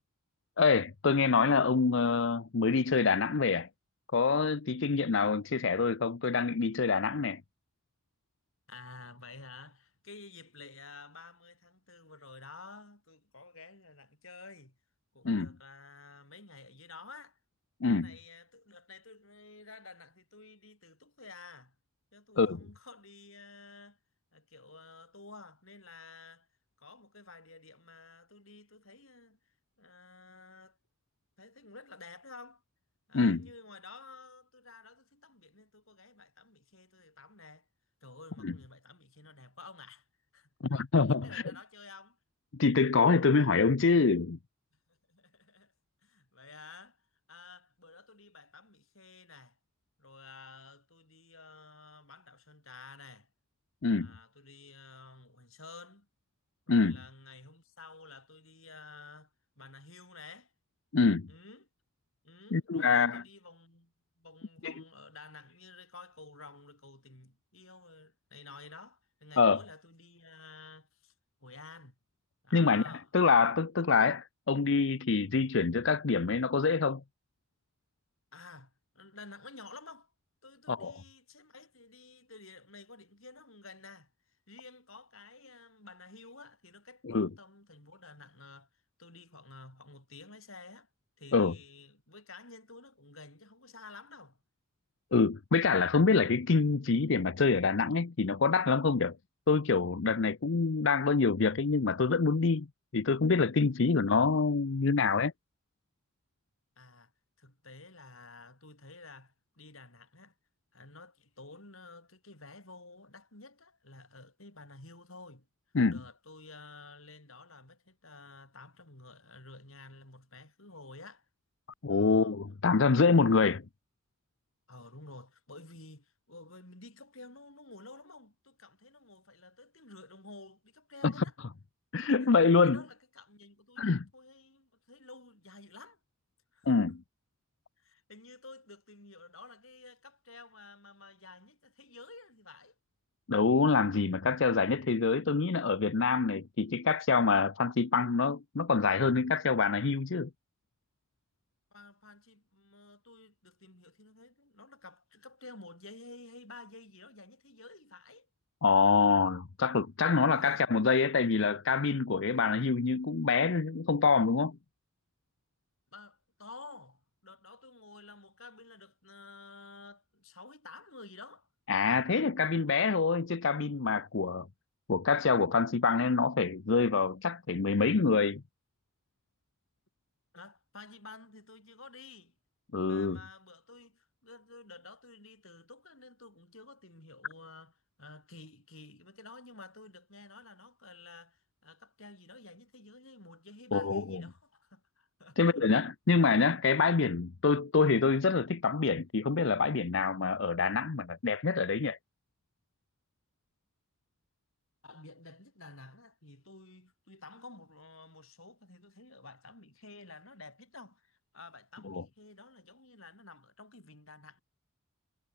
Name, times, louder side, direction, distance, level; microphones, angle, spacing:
voice 1, 0.6-3.7 4.1-7.4 15.2-15.5 17.8-18.1 22.4-22.6 33.1-33.5 38.4-38.5 40.6-41.4 42.6-44.4 53.8-54.1 56.7-57.0 60.9-61.3 62.5-63.2 64.6-64.7 69.4-69.6 72.5-77.0 80.7-80.9 87.0-87.3 91.3-91.5 95.1-99.2 99.5-102.7 102.9-105.3 115.7-116.0 121.8-123.6 131.0-131.1 131.9-132.8 133.8-134.0 136.7-137.0 143.3-150.3 158.6-164.5 171.7-174.5 174.9-178.4 182.7-183.2 193.7-194.2 195.4-202.0 211.9-212.0, left 4 dB, 65° left, 0.6 m, -26 dB
voice 2, 8.7-14.8 15.1-17.4 17.9-21.8 22.1-24.0 24.3-26.5 26.8-29.4 29.8-30.8 31.4-32.6 33.1-37.7 38.0-40.1 40.3-40.5 40.7-42.2 44.9-45.7 46.0-47.0 47.3-49.6 50.0-53.3 54.0-56.1 56.7-59.3 59.6-60.5 61.3-61.7 62.2-71.1 71.4-72.0 72.4-73.1 78.3-80.1 80.4-84.1 84.5-88.7 89.0-90.9 91.2-94.4 106.8-107.1 107.4-110.3 110.7-115.5 115.9-121.3 121.9-122.4 123.4-123.7 124.7-131.3 132.2-136.0 136.5-137.0 137.8-142.8 151.7-158.3 160.3-160.7 165.9-171.5 180.3-182.3 182.8-187.7 188.0-195.7 204.8-214.4, left 3 dB, 90° left, 6.9 m, -52 dB
head